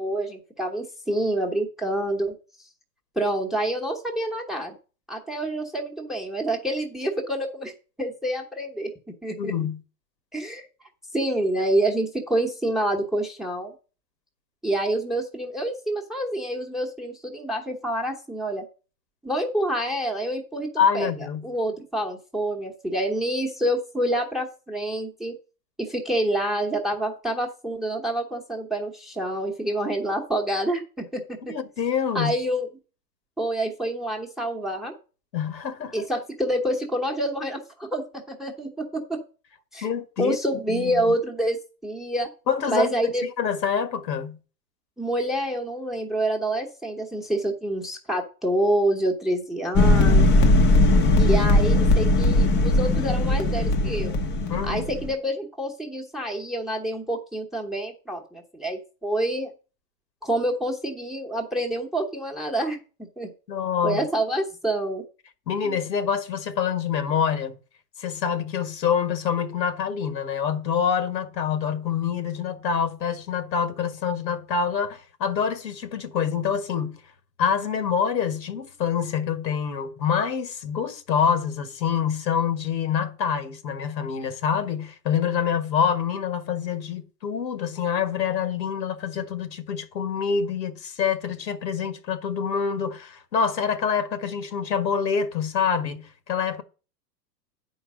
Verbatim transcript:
a gente ficava em cima, brincando. Pronto, aí eu não sabia nadar. Até hoje eu não sei muito bem, mas aquele dia foi quando eu comecei a aprender. Hum. Sim, menina, aí a gente ficou em cima lá do colchão. E aí os meus primos, eu em cima sozinha, aí os meus primos tudo embaixo e falaram assim, olha, vamos empurrar ela, eu empurro e tu Ai, pega. O outro fala, foi, minha filha. Aí nisso eu fui lá pra frente e fiquei lá, já tava, tava fundo, eu não tava alcançando o pé no chão e fiquei morrendo lá afogada. Meu Deus! Aí, eu, foi, aí foi um lá me salvar, e só que depois ficou nós dois morrendo afogados. Um subia, outro descia. Quantos mas anos aí você tinha nessa época? Mulher, eu não lembro, eu era adolescente, assim, não sei se eu tinha uns quatorze ou treze anos. E aí, sei que os outros eram mais velhos que eu. Hum. Aí, sei que depois a gente conseguiu sair, eu nadei um pouquinho também, pronto, minha filha. Aí foi como eu consegui aprender um pouquinho a nadar. Nossa. Foi a salvação. Menina, esse negócio de você falando de memória, você sabe que eu sou uma pessoa muito natalina, né? Eu adoro Natal, adoro comida de Natal, festa de Natal, decoração de Natal, adoro esse tipo de coisa. Então, assim, as memórias de infância que eu tenho mais gostosas, assim, são de natais na minha família, sabe? Eu lembro da minha avó, a menina, ela fazia de tudo, assim, a árvore era linda, ela fazia todo tipo de comida e etcétera. Tinha presente para todo mundo. Nossa, era aquela época que a gente não tinha boleto, sabe? Aquela época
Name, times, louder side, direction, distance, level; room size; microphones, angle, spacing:
voice 1, 0.0-2.3 3.2-4.8 5.1-7.7 8.0-8.9 9.2-9.5 10.3-10.7 11.1-13.7 14.6-18.6 19.2-21.1 21.4-25.3 25.8-31.5 32.1-32.7 33.4-34.9 35.9-39.2 39.7-39.9 40.2-41.6 41.8-42.3 42.7-43.2 45.0-50.3 51.2-54.2 54.7-59.5 60.2-63.3 63.8-65.0 65.6-65.8, right 1 dB, ahead, 1.1 m, -27 dB
voice 2, 9.4-9.8 20.8-21.4 31.5-32.3 35.3-36.0 39.8-40.4 40.7-41.1 42.5-42.9 43.2-44.4 54.5-54.9 63.5-64.0 65.5-67.5 68.0-77.0 77.4-96.6, left 7 dB, 80° left, 1.7 m, -26 dB
sound 1, 49.7-55.1, left 2 dB, 20° left, 0.8 m, -19 dB
9.7 x 4.7 x 6.2 m
hypercardioid pair, 125°, 50 cm